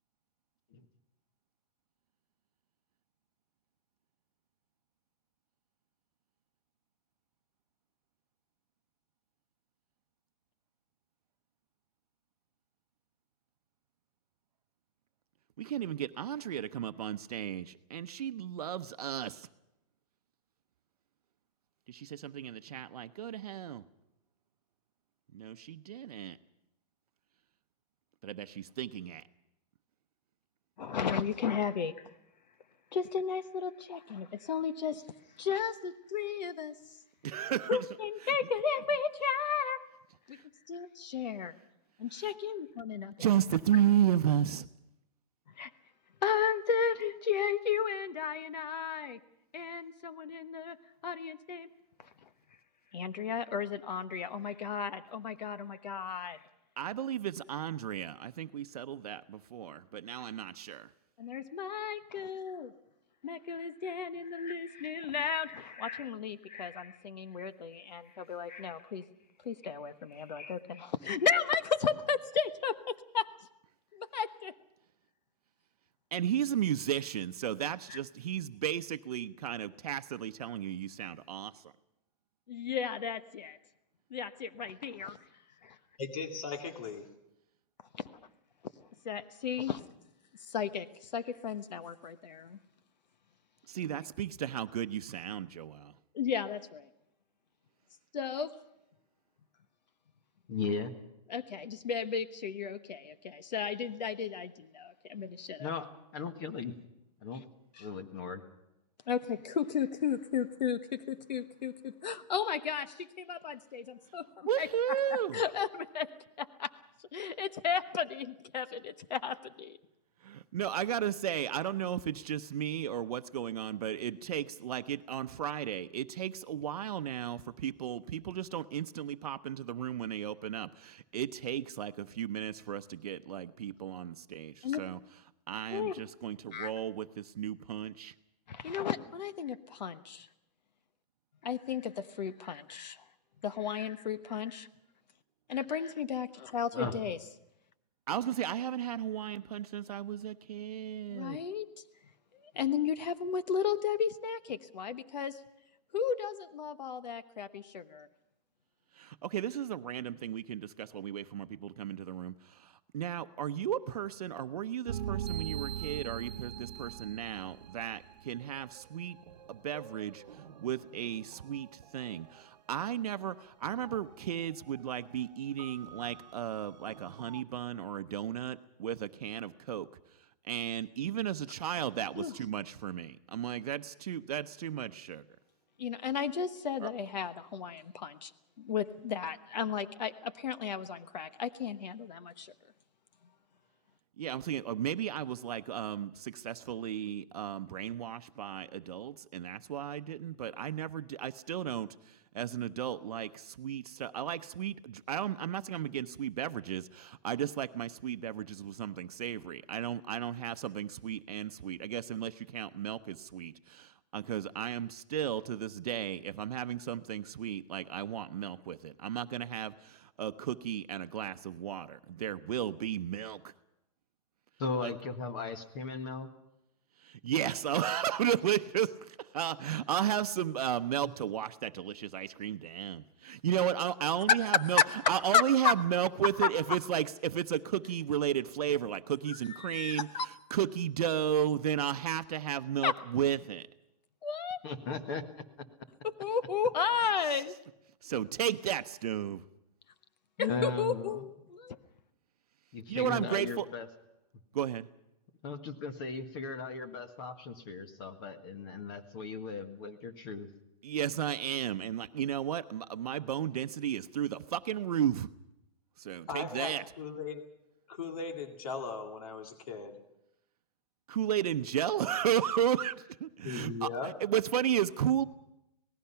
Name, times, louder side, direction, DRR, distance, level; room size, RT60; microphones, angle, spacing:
voice 1, 15.6-19.5 21.9-23.8 25.3-26.4 28.2-29.2 37.2-37.8 38.2-38.3 42.2-42.3 43.2-44.7 56.8-60.9 76.1-81.6 93.7-95.9 114.5-115.4 120.2-135.0 135.5-138.1 148.1-151.4 159.0-162.3 162.6-169.2 169.5-170.2 170.6-179.9 180.5-185.2 186.8-186.9 194.2-223.5 224.8-224.9 227.0-234.8 235.1-240.1 240.5-243.6 248.0-249.4 252.9-253.7 254.5-254.9 260.8-265.3 266.0-266.8 271.1-275.2, right 10 dB, 65° right, 10 dB, 0.8 m, -34 dB
voice 2, 30.8-32.1 32.9-35.0 35.4-36.7 37.7-39.8 40.3-40.4 40.7-41.5 42.0-43.1 45.6-45.7 46.2-49.2 49.5-50.8 51.0-51.7 52.9-56.4 61.2-62.7 63.2-69.0 69.4-73.3 73.9-74.5 77.9-78.0 82.5-83.6 84.1-85.2 85.6-85.8 87.9-88.0 89.0-89.8 90.5-92.6 96.1-96.9 98.1-98.5 101.3-105.7 107.7-107.9 109.1-114.7 115.1-116.1 116.4-116.7 117.1-119.8 134.6-134.8 135.7-136.0 136.5-136.7 138.5-140.3 141.4-143.0 143.4-144.7 145.5-147.2 151.1-151.6 152.3-155.4 155.9-158.1 182.2-182.3 185.8-188.3 188.6-192.5 234.3-234.9 235.3-235.7 236.4-236.5 239.5-240.3 242.8-242.9 244.2-244.6 246.0-247.5 250.4-251.8, left 7 dB, 85° left, 12 dB, 1.2 m, -33 dB
voice 3, 86.0-87.1 266.3-267.5 267.9-270.0 273.4-274.1, left 5 dB, 55° left, 4 dB, 2.2 m, -38 dB
voice 4, 100.5-100.9 105.6-105.9 106.1-106.7 107.2-107.4 107.8-108.4 146.7-147.0 224.6-226.3 231.0-231.1 244.6-245.2 250.4-251.3 252.7-253.9 255.4-260.5, left 4 dB, 35° left, 8 dB, 1.6 m, -37 dB
sound 1, 164.9-168.9 169.2-172.4 172.8-173.0 173.4-174.4 174.8-174.9 175.6-177.4, right 10 dB, 90° right, 1.0 m, -42 dB
27.0 x 18.5 x 5.7 m, 0.88 s
hypercardioid pair, 175°, 21 cm